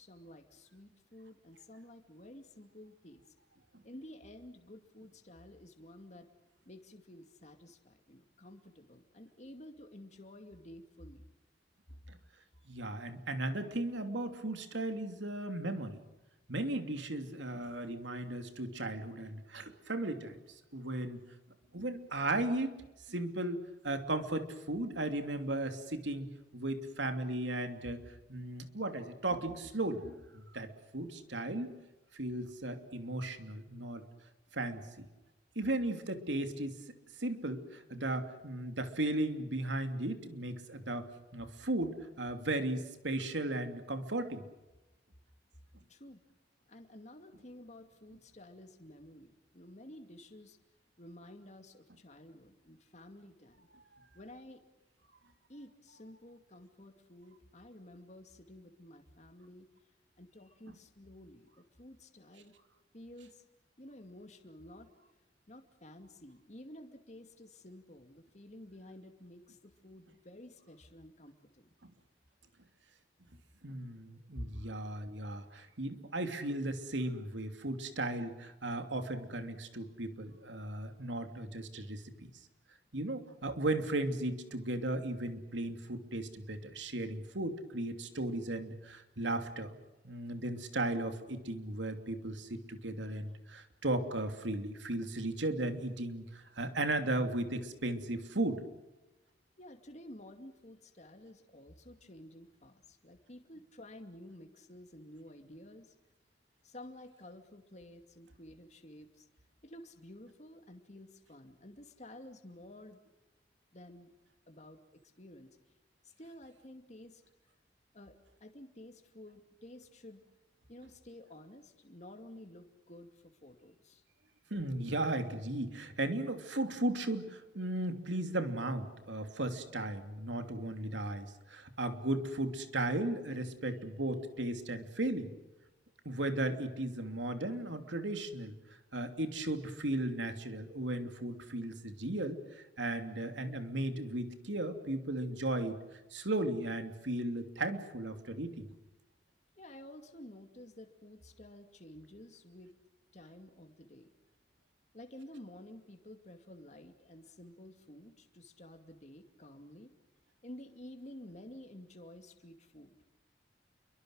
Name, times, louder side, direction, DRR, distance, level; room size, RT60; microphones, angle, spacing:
voice 1, 0.0-3.2 3.8-6.3 6.7-11.2 45.9-46.2 46.7-50.6 51.0-53.7 54.1-54.6 55.5-59.7 60.2-62.6 62.9-63.4 63.8-64.9 65.5-71.7 74.4-74.5 99.6-105.9 106.6-109.3 109.6-113.0 113.7-114.1 114.5-115.5 116.0-117.2 117.9-120.2 120.7-124.0 149.6-152.7 153.1-154.1 154.9-159.9 160.4-163.0, left 1 dB, 40° left, 5 dB, 2.4 m, -52 dB
voice 2, 12.7-16.0 16.5-20.4 20.7-21.2 21.7-22.7 23.1-23.6 23.8-31.7 32.1-34.0 34.5-35.1 35.5-36.8 37.2-44.5 71.8-71.9 73.6-82.3 82.9-89.8 90.0-98.6 124.5-135.3 136.0-138.6 138.9-145.8 146.1-148.7, right 1 dB, 90° right, 7 dB, 2.9 m, -36 dB
29.0 x 23.5 x 6.4 m, 1.0 s
head